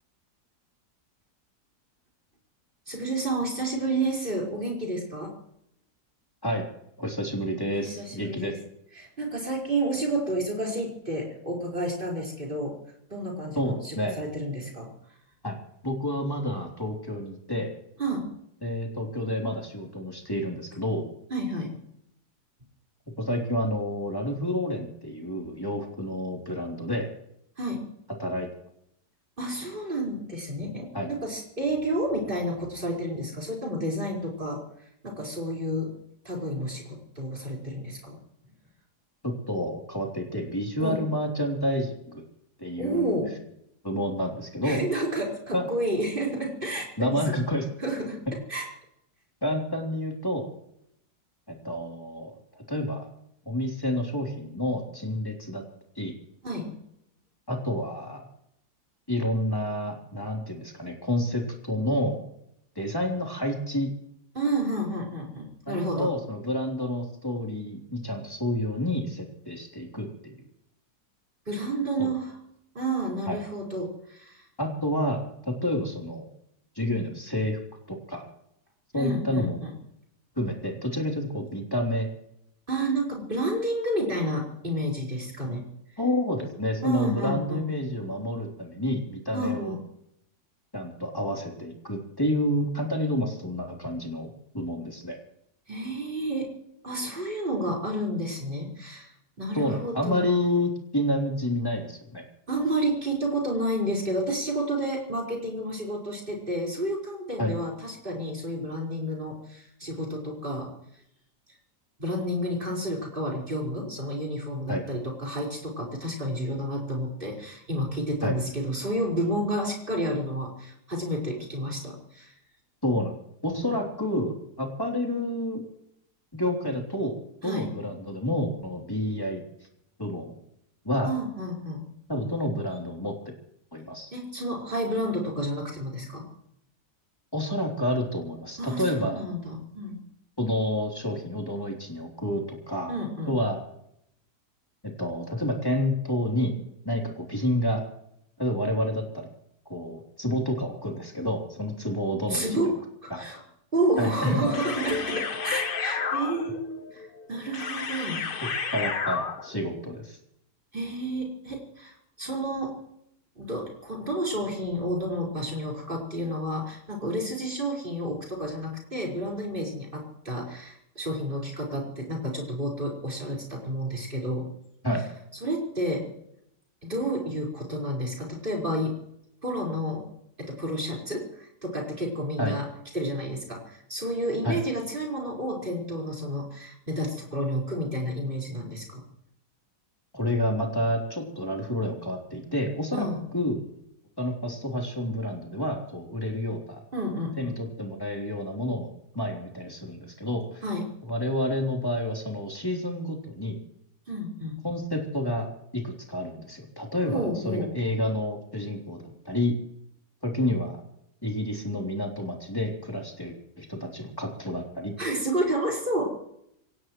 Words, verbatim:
すぐるさん、お久しぶりです。お元気ですか？はい。お久しぶりお久です。しぶりです。元気です。なんか最近お仕事忙しいってお伺いしたんですけど、どんな感じのそうですね。仕事されてるんですか？はい。僕はまだ東京にいて、はで東京でまだ仕事もしているんですけど、あ、はいはい。ここ最近はあの、ラルフ・ローレンっていう洋服のブランドではい。働いてます。あ、そうなんですね。え、はい。なんかす営業みたいなことされてるんですか？それともデザインとか、なんかそういう類の仕事をされてるんですか？ちょっと変わっていて、ビジュアルはい。マーチャンダイジングっておいうお。部門なんですけど、なんかかっこがいい。名何それ？前がかっこいいです。簡単に言うと、えっと、例えばお店の商品の陳列だったり、はい。あとはいろんな、なんていうんですかね、コンセプトのデザインの配置、うんうんうんうんうん。なるほど。それとそのブランドのストーリーにちゃんと沿うように設定していくっていうブランドの、ところ。ああ、なるはい。ほど。あとは、例えばその従業員の制服とか、そういっうんたのもうんうん。含めて、どちらかというとこう見た目、ああ、なんかブランディングみたいなイメージですかね。そうですね、そのうんブランドイうんうん。メージを守るために見た目をうんうん。ちゃんと合わせていくっていう、簡単に言うとまあそんな感じの部門ですね。へえ、あ、そういうのがあるんですね。なるそうなんです。あんまほど。り聞きなじみないですよね。あんまり聞いたことないんですけど、私仕事でマーケティングの仕事してて、そういう観点はい。では確かにそういうブランディングの仕事とか、ブランディングに関する関わる業務、そのユニフォームだはい。ったりとか配置とかって確かに重要だなって思って今聞いてたはい。んですけど、そういう部門がしっかりあるのは初めて聞きました。そうなんです。おそらく、アパレル業界だと、どはい。のブランドでも、この ビーアイ 部門は、うんうんうん。多分どのブランドも持ってると思います。え、そのハイブランドとかじゃなくてもですか？おそらくあると思います。ああ、そう例えば、なんだ。うん。この商品をどの位置に置くとか、うんうん。あとは、えっと、例えば店頭に何かこう備品が、例えば我々だったら、こう、壺とか置くんですけど、その壺をどの位ツボ。置に置くとか、おおはい。ー。えー、なるほど。変わった仕事です。えー、え、その、ど、こどの商品をどの場所に置くかっていうのは、なんか売れ筋商品を置くとかじゃなくて、ブランドイメージに合った商品の置き方って、なんかちょっと冒頭おっしゃられてたと思うんですけど、はい。それってどういうことなんですか？例えば、いポロの、えっと、プロシャツとかって結構みんはい。な着てるじゃないですか。そういうイはい。メージが強いものを店頭のその目立つところに置くみたいなイメージなんですか？これがまたちょっとラルフローレンは変わっていて、おそらうん。く他のファストファッションブランドではこう売れるような、うんうん。手に取ってもらえるようなものを前を見たりするんですけど、はい。我々の場合はそのシーズンごとにうんうん。コンセプトがいくつかあるんですよ。例えばほうそれがほ映画の主人公だったり、時にはイギリスの港町で暮らしている人たちの格好だったり、う。すごい楽しそう。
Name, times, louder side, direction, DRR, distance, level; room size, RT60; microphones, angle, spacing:
voice 1, 2.9-5.3 7.7-8.6 8.9-12.8 13.1-14.9 18.0-18.3 21.3-21.7 27.6-27.9 29.4-34.6 35.0-35.9 36.3-38.2 40.8-41.1 42.8-43.4 44.6-47.4 47.8-48.2 48.5-48.7 56.4-56.7 64.4-66.1 71.5-72.4 72.8-74.4 78.9-79.7 82.7-85.6 86.8-87.7 89.3-89.8 95.7-96.5 96.8-100.3 102.5-110.7 112.0-122.3 123.6-123.8 127.4-127.7 131.0-131.8 134.1-136.3 138.6-140.0 142.9-143.3 152.3-153.4 153.7-158.2 160.7-162.8 163.4-174.5 175.4-176.1 176.8-179.0 179.4-180.1 180.4-182.7 182.9-189.0 192.9-193.2 196.9-197.5 200.6-200.9 204.1-204.6 207.0-207.7 215.0-216.1, right 1 dB, 30° right, -2 dB, 5.2 m, -30 dB
voice 2, 7.0-8.5 13.5-14.2 15.4-15.6 15.8-17.7 18.6-21.0 23.2-27.1 28.2-28.5 30.9-31.1 39.2-42.2 42.6-43.2 43.8-44.8 45.5-45.6 47.0-47.6 49.4-50.5 51.5-52.4 52.7-53.1 53.4-55.6 55.9-56.1 57.5-58.2 59.1-62.2 62.7-63.9 65.7-70.3 72.0-72.1 73.3-73.4 74.6-76.3 76.7-77.6 77.9-78.2 78.9-79.6 80.4-82.1 86.0-89.8 90.7-95.2 99.5-102.2 107.4-107.5 114.7-114.8 118.2-118.3 122.8-123.1 123.4-125.6 126.3-127.2 127.4-129.4 130.0-130.3 130.8-131.1 132.1-133.1 133.7-134.1 137.3-139.2 140.4-142.9 143.3-143.6 144.8-146.6 146.8-147.8 148.4-149.3 149.7-152.7 153.1-153.2 154.0-154.4 158.7-160.2 174.8-175.0 182.4-182.5 184.4-184.6 190.1-193.1 193.3-193.6 194.2-196.8 197.4-198.9 199.1-200.6 201.1-203.6 204.6-205.5 205.7-209.5 210.2-210.8 211.2-214.9, left 1 dB, 15° left, 1 dB, 3.3 m, -29 dB
sound 1, 154.4-159.6, left 5 dB, 40° left, 1.0 m, -31 dB
25.5 x 18.0 x 3.2 m, 0.75 s
omnidirectional pair, 1.7 m